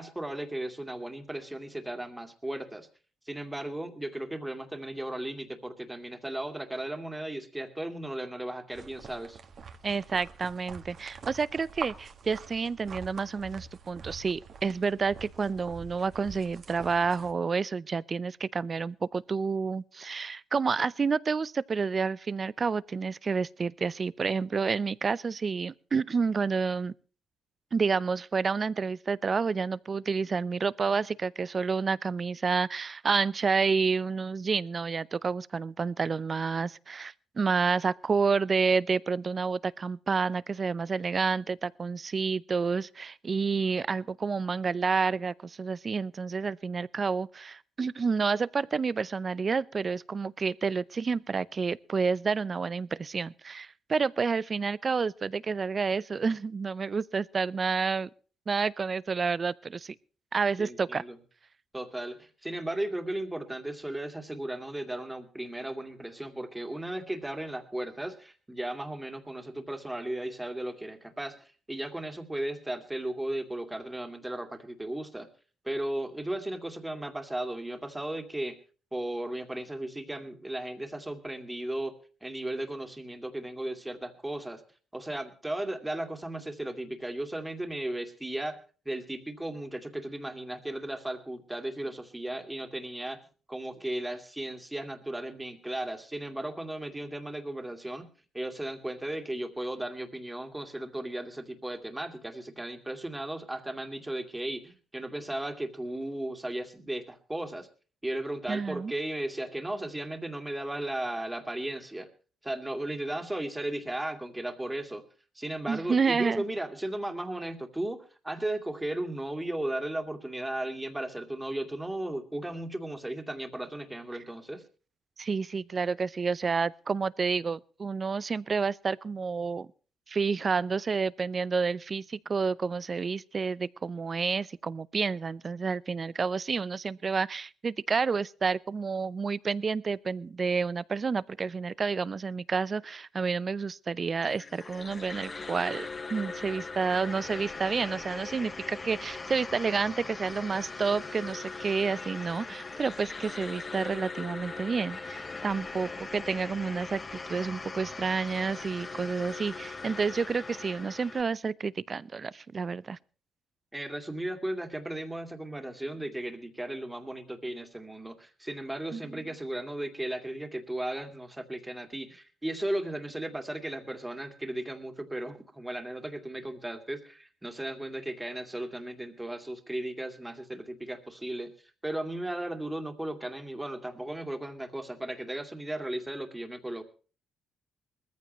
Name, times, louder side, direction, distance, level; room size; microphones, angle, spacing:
voice 1, 0.0-2.9 3.3-9.4 60.6-61.2 61.7-75.3 75.6-78.6 78.9-81.9 82.2-84.6 84.9-88.6 88.9-93.2 93.5-98.1 98.3-107.7 108.0-112.1 112.4-115.0 115.4-124.6 163.7-181.5 181.8-186.8, right 1 dB, 10° right, 2.3 m, -36 dB
sound 1, 8.7-17.3, right 6 dB, 55° right, 1.7 m, -45 dB
voice 2, 9.8-26.9 27.7-58.1 58.5-59.9 60.3-61.0 108.5-108.9 115.7-116.4 125.2-129.7 130.1-163.0 168.9-169.2, right 5 dB, 40° right, 0.6 m, -29 dB
sound 2, 144.2-161.2, left 3 dB, 30° left, 1.2 m, -40 dB
20.5 x 14.5 x 3.1 m
cardioid pair, 90°, 0 cm